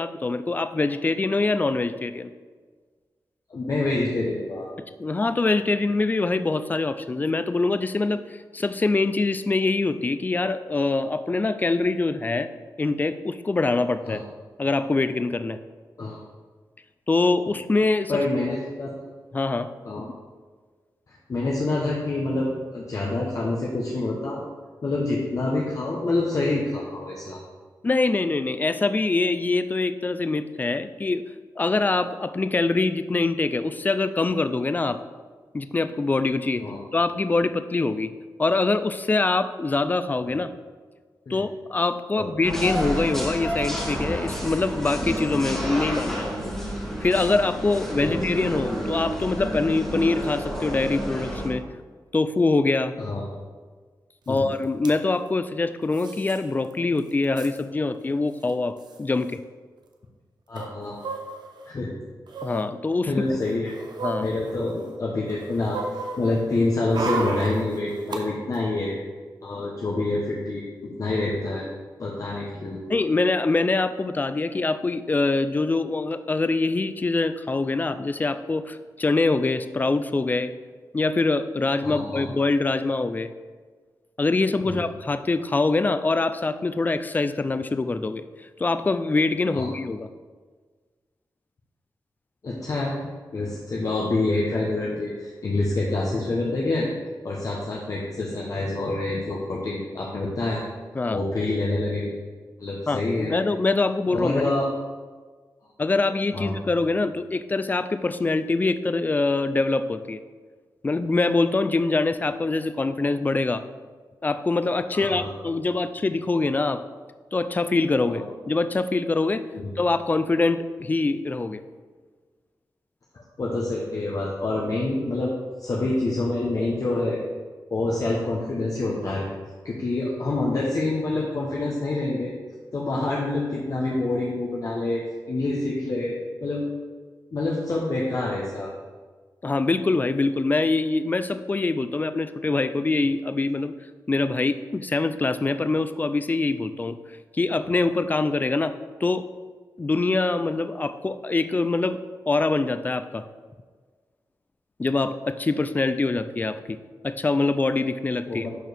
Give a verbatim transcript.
आप बताओ मेरे को, आप वेजिटेरियन हो या नॉन वेजिटेरियन? मैं वेजिटेरियन हूँ। अच्छा, हाँ तो वेजिटेरियन में भी भाई बहुत सारे ऑप्शन है। मैं तो बोलूँगा जिससे मतलब सबसे मेन चीज़ इसमें यही होती है कि यार अ, अपने ना कैलोरी जो है इनटेक उसको बढ़ाना पड़ता है हाँ अगर आपको वेट गेन करना है। हाँ। तो उसमें पर सबसे, मैंने सुना हाँ हाँ, हाँ मैंने सुना था कि मतलब ज्यादा खाने से कुछ नहीं होता, मतलब जितना भी खाओ मतलब सही खाओ ऐसा। नहीं नहीं नहीं नहीं, ऐसा भी ये ये तो एक तरह से मिथ है कि अगर आप अपनी कैलोरी जितने इनटेक है उससे अगर कम कर दोगे ना आप, जितने आपको बॉडी को चाहिए, हाँ तो आपकी बॉडी पतली होगी। और अगर उससे आप ज़्यादा खाओगे ना तो आपको हाँ वेट गेन होगा ही होगा, ये साइंटिफिक है इस मतलब बाकी चीज़ों में नहीं मानता मैं। फिर अगर आपको वेजिटेरियन हो तो आप तो मतलब पनीर पनीर खा सकते हो डेयरी प्रोडक्ट्स में, टोफू हो गया। हाँ। हम्म। और मैं तो आपको सजेस्ट करूंगा कि यार ब्रोकली होती है, हरी सब्जियां होती है, वो खाओ आप जम के। हाँ हाँ। हाँ तो उसमें, सही है। हाँ मेरा तो अभी देखो ना, मतलब तीन सालों से बढ़ा ही नहीं वेट, मतलब इतना ही है। और जो भी है फिफ्टी उतना ही रहता है, पता नहीं क्यों। नहीं, मैंने मैंने आपको बता दिया कि आपको अ, जो जो अगर अगर यही चीज़ें खाओगे ना आप, जैसे आपको चने हो गए, स्प्राउट्स हो गए, या फिर राजमा, हाँ बॉइल्ड राजमा हो गए, अगर ये सब कुछ हम्म, आप खाते खाओगे ना और आप साथ में थोड़ा एक्सरसाइज करना भी शुरू कर दोगे तो आपका वेट गेन होगा ही हाँ होगा। अच्छा है। वैसे मैं अभी यही ट्राई कर रहा कि इंग्लिश के क्लासेस वगैरह देंगे, और साथ साथ में एक्सरसाइज और ये जो प्रोटीन आपने बताया वो हाँ भी लेने लगेंगे, मतलब हाँ, सही है। मैं तो मैं तो आपको बोल रहा हूँ और भाई, अ, अगर आप ये चीज़ें हाँ करोगे ना तो एक तरह से आपकी पर्सनैलिटी भी एक तरह डेवलप होती है। मतलब मैं बोलता हूँ जिम जाने से आपका जैसे कॉन्फिडेंस बढ़ेगा, आपको मतलब अच्छे, हाँ आप जब अच्छे दिखोगे ना आप तो अच्छा फील करोगे, हाँ जब अच्छा फील करोगे हम्म, तब आप कॉन्फिडेंट ही रहोगे। वो तो सही है बात। और मेन मतलब सभी चीज़ों में मेन जो है वो सेल्फ कॉन्फिडेंस ही होता है, क्योंकि हम अंदर से ही मतलब कॉन्फिडेंस नहीं रहेंगे तो बाहर मतलब कितना भी बोरिंग मुंह बना ले, इंग्लिश सीख ले, मतलब मतलब सब बेकार है ऐसा। हाँ बिल्कुल भाई बिल्कुल, मैं ये, ये मैं सबको यही बोलता हूँ, मैं अपने छोटे भाई को भी यही, अभी मतलब मेरा भाई सेवन्थ क्लास में है पर मैं उसको अभी से यही बोलता हूँ कि अपने ऊपर काम करेगा ना तो दुनिया मतलब आपको एक मतलब ऑरा बन जाता है आपका, जब आप अच्छी पर्सनैलिटी हो जाती है आपकी, अच्छा मतलब बॉडी दिखने लगती वो है।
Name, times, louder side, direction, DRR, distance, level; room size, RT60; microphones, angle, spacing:
voice 1, 0.0-2.3 5.0-12.5 12.8-14.2 14.6-15.6 17.1-18.2 19.3-19.7 27.8-31.2 31.6-35.0 35.5-36.6 36.9-38.1 38.4-40.5 41.3-46.3 47.0-51.6 52.1-52.9 54.3-59.4 62.4-63.1 64.0-64.3 72.9-80.5 80.9-83.3 84.2-88.2 88.6-90.1 101.0-101.2 102.9-104.5 105.8-110.2 110.8-113.6 114.2-116.8 117.3-119.4 119.8-121.6 139.4-143.7 144.1-147.0 147.3-148.7 149.0-149.3 149.8-152.0 152.3-153.2 154.8-156.8 157.0-158.5, left 3 dB, 25° left, 11 dB, 0.4 m, -24 dB
voice 2, 3.5-4.7 14.0-14.2 16.0-16.2 17.4-17.5 18.1-18.9 19.8-20.1 21.3-24.4 24.8-27.4 36.5-36.8 40.2-40.3 41.3-41.4 42.1-42.3 48.0-48.2 53.0-53.3 54.3-54.5 60.5-61.0 61.7-62.0 63.1-63.7 64.2-65.8 66.2-68.9 69.4-71.7 72.0-72.8 81.8-82.2 84.6-84.8 89.5-89.7 92.4-93.0 93.3-96.9 97.2-100.6 101.1-102.1 102.6-103.3 104.1-104.7 106.3-106.6 114.9-115.3 118.1-118.2 119.5-119.7 123.1-125.3 125.6-127.2 127.7-129.3 129.6-132.3 132.7-136.1 136.4-136.7 137.3-138.7 158.3-158.5, left 2 dB, 50° left, -3 dB, 0.9 m, -27 dB
sound 1, 42.4-51.5, equal, 5° left, 1.9 m, -30 dB
sound 2, 54.4-54.5 54.6-54.9 55.9-56.4 56.7-56.8 57.0-57.6 58.4-58.5 58.8-59.0 60.5-61.7 62.3-62.6 63.3-64.9 65.3-68.2 68.5-68.6, right 3 dB, 75° right, 0.8 m, -33 dB
11.0 x 4.5 x 3.4 m, 1.5 s
wide cardioid pair, 100°, 7 cm